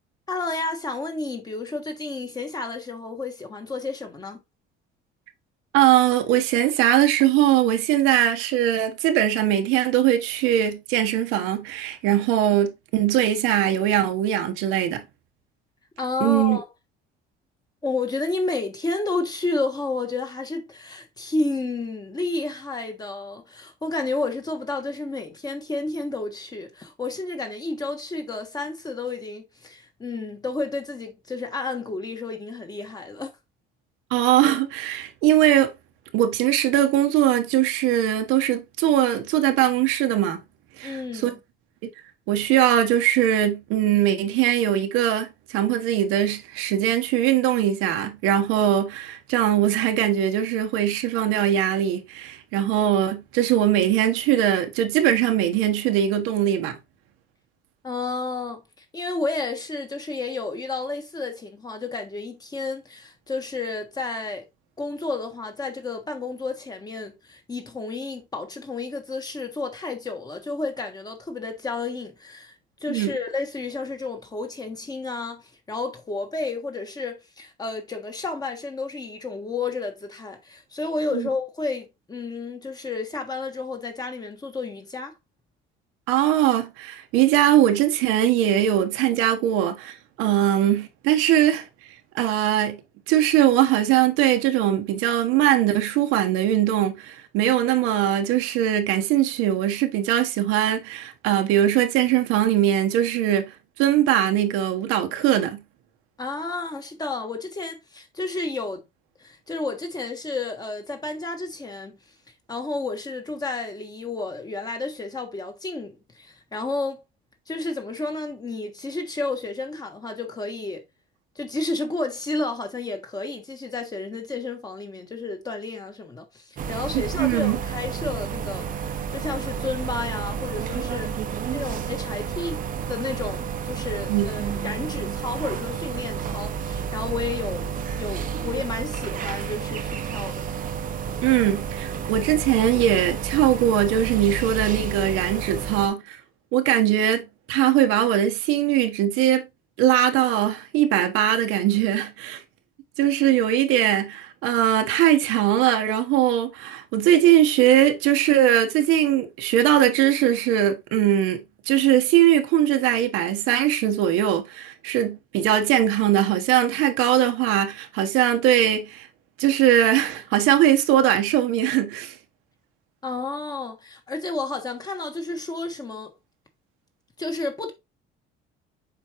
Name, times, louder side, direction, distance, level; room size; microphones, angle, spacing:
voice 1, 0.3-4.4 16.0-16.7 17.8-33.3 40.8-41.4 57.8-64.5 64.8-72.5 72.8-85.1 106.2-108.9 109.2-112.0 112.5-117.0 117.5-120.8 121.3-131.1 131.5-132.6 132.9-140.5 173.0-176.1 177.2-177.7, left 3 dB, 20° left, 1.3 m, -31 dB
voice 2, 5.7-15.0 16.2-16.6 34.1-35.7 36.1-40.4 40.8-41.3 42.3-56.8 72.9-73.1 81.1-81.3 86.1-91.7 92.1-92.8 93.1-105.6 126.9-127.6 134.1-134.3 141.2-146.2 146.5-149.5 149.8-152.4 153.0-169.1 169.4-172.1, right 12 dB, 90° right, 1.2 m, -21 dB
sound 1, 126.6-145.9, right 7 dB, 40° right, 0.8 m, -31 dB
7.3 x 4.7 x 3.0 m
cardioid pair, 135°, 21 cm